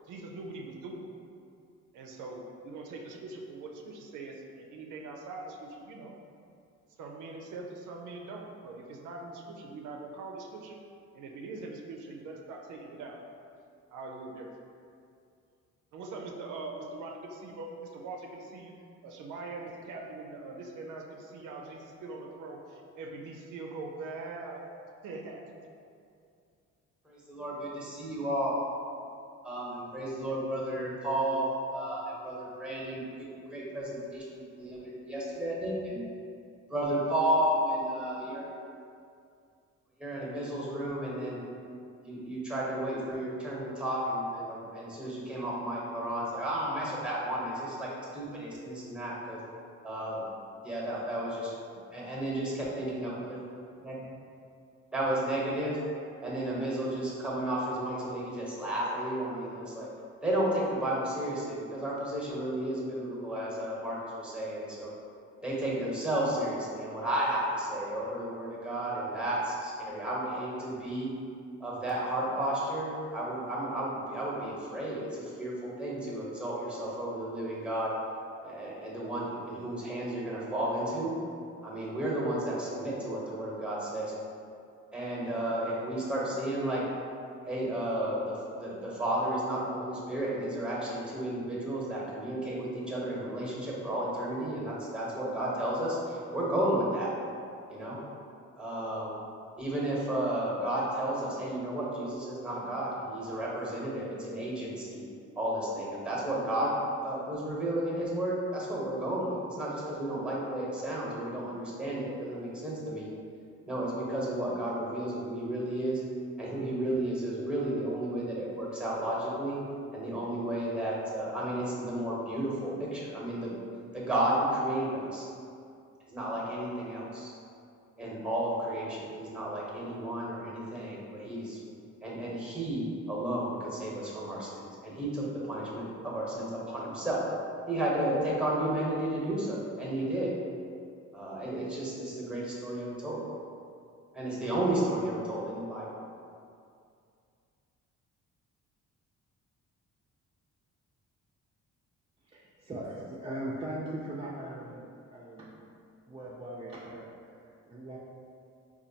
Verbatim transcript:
Jesus knew what he was doing. And so we're going to take the scripture for what the scripture says, and anything outside the scripture, you know, some men accept it, some men don't. But if it's not in the scripture, we're not going to call it scripture. And if it is in the scripture, you better stop taking it out. I'll use everything. And what's up, Mister Uh, Mister Ronnie? Good to see you, bro. Mister Walter, good to see you. Uh, Shemaiah, Mister Captain, and uh, this and that. Good to see y'all. Jesus still on the throne. Every knee still go back. Praise the Lord. Good to see you all. Um, praise the Lord, Brother Paul uh, and Brother Brandon. Great presentation the other yesterday, I think. And Brother Paul, and uh, you're, you're in Mizzle's room, and then you, you tried to wait for your turn to talk, and, and And as soon as you came off mic, Laurent's like, I don't mess with that one. It's just like stupid. It's this and that. Because, uh, yeah, that, that was just, and, and then just kept thinking of that was negative. And then a Mizzle just coming off his mic so they can just laugh at you. I mean, it's like, they don't take the Bible seriously because our position really is biblical, as uh, Marcus was saying. So they take themselves seriously. And what I have to say over the Word of God, and that's scary. I would hate to be of that heart posture. I would, I'm, I would, be, I would be afraid. It's a fearful thing to exalt yourself over the living God and, and the one in whose hands you're going to fall into. I mean, we're the ones that submit to what the Word of God says. And uh, if we start seeing like, hey, uh, the, the, the Father is not the Holy Spirit, these are actually two individuals that communicate with each other in relationship for all eternity, and that's that's what God tells us. We're going with that, you know. Uh, Even if uh, God tells us, hey, you know what, Jesus is not God. He's a representative. It's an agency, all this thing. If that's what God uh, was revealing in his word, that's what we're going with. It's not just because we don't like the way it sounds or we don't understand it. It doesn't make sense to me. No, it's because of what God reveals of who he really is. And who he really is is really the only way that it works out logically. And the only way that, uh, I mean, it's the more beautiful picture. I mean, the, the God who created us is not like anything else. And all of creation. He's not like anyone or anything, but he's, and, and he alone could save us from our sins. And he took the punishment of our sins upon himself. He had to take on humanity to do so, and he did. Uh, it, it's just, it's the greatest story ever told. And it's the only story ever told in the Bible. So, um, thank you for that um, um, word, well, yeah.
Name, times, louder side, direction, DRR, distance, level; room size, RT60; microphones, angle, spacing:
voice 1, 0.1-1.1 1.9-6.1 7.0-10.8 11.1-13.2 13.9-14.5 15.9-18.7 19.0-24.7 25.0-25.4, right 3 dB, 80° right, 0 dB, 0.5 m, -42 dB
voice 2, 27.0-28.6 29.4-36.0 36.7-38.5 40.0-41.4 42.0-49.4 49.8-50.2 50.6-51.5 51.9-54.0 54.9-55.8 56.2-59.9 60.2-64.9 65.4-71.1 71.6-77.9 78.4-81.1 81.6-84.1 84.9-86.8 87.4-97.1 97.7-98.0 98.6-99.2 99.6-105.0 105.4-106.7 107.0-113.1 113.6-116.0 116.4-119.6 119.9-123.6 123.9-125.3 126.1-127.3 128.0-131.6 132.0-137.2 137.7-140.3 141.1-143.2 144.1-145.9, right 1 dB, 5° right, -5 dB, 1.0 m, -32 dB
voice 3, 152.2-155.6 156.1-158.0, right 1 dB, 20° right, -7 dB, 0.5 m, -40 dB
4.3 x 2.3 x 2.7 m, 2.4 s
cardioid pair, 90°, 30 cm